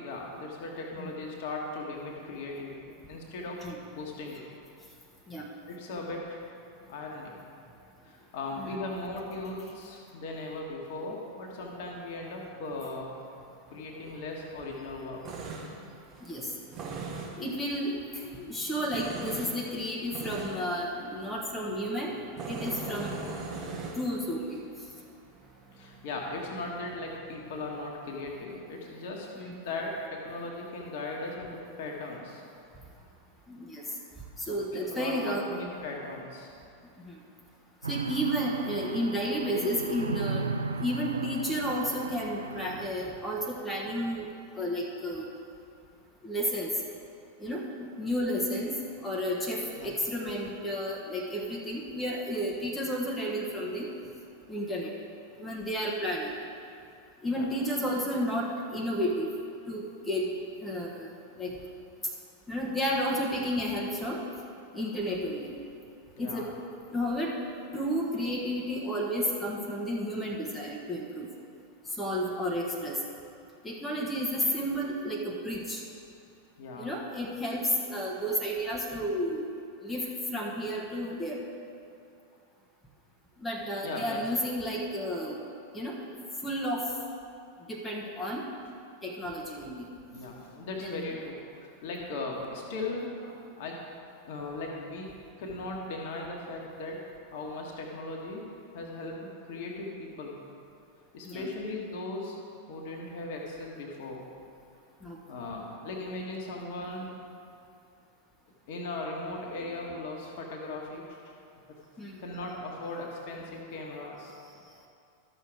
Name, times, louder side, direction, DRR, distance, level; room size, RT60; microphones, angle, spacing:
voice 1, 0.0-4.4 5.7-6.4 6.8-7.4 8.0-13.2 13.7-15.4 22.8-23.0 25.8-32.4 34.5-36.5 49.8-49.9 57.3-57.5 66.2-66.5 76.6-76.9 83.8-84.2 90.1-93.8 94.3-95.1 95.4-98.5 98.7-100.4 101.1-102.4 102.7-104.3 105.3-107.1 108.7-111.3 112.2-114.3, left 2 dB, 50° left, -1 dB, 1.6 m, -38 dB
Tools, 13.7-27.8, right 4 dB, 35° right, 1.3 m, -43 dB
voice 2, 16.2-16.5 17.4-22.1 22.5-23.2 24.0-24.6 29.3-29.5 33.5-33.8 34.4-35.5 37.0-37.2 37.9-40.5 40.8-44.3 44.6-45.3 46.2-46.7 47.4-48.7 49.0-53.9 54.5-54.9 55.4-56.3 57.2-59.3 59.7-60.3 60.6-61.1 61.4-61.5 62.5-64.2 64.7-65.5 66.2-66.5 66.9-67.3 67.7-71.3 72.0-73.0 73.6-75.8 76.8-79.4 79.8-81.4 83.4-85.4 85.7-86.0 86.4-86.9 87.7-88.4 89.0-89.9 90.8-91.1 101.2-101.5 105.0-105.2 112.0-112.2, equal, 10° left, -3 dB, 1.4 m, -32 dB
sound 1, 37.8-42.9, right 4 dB, 75° right, 0.4 m, -36 dB
12.5 x 6.7 x 4.8 m, 2.5 s
figure-of-eight pair, 90°, 0 cm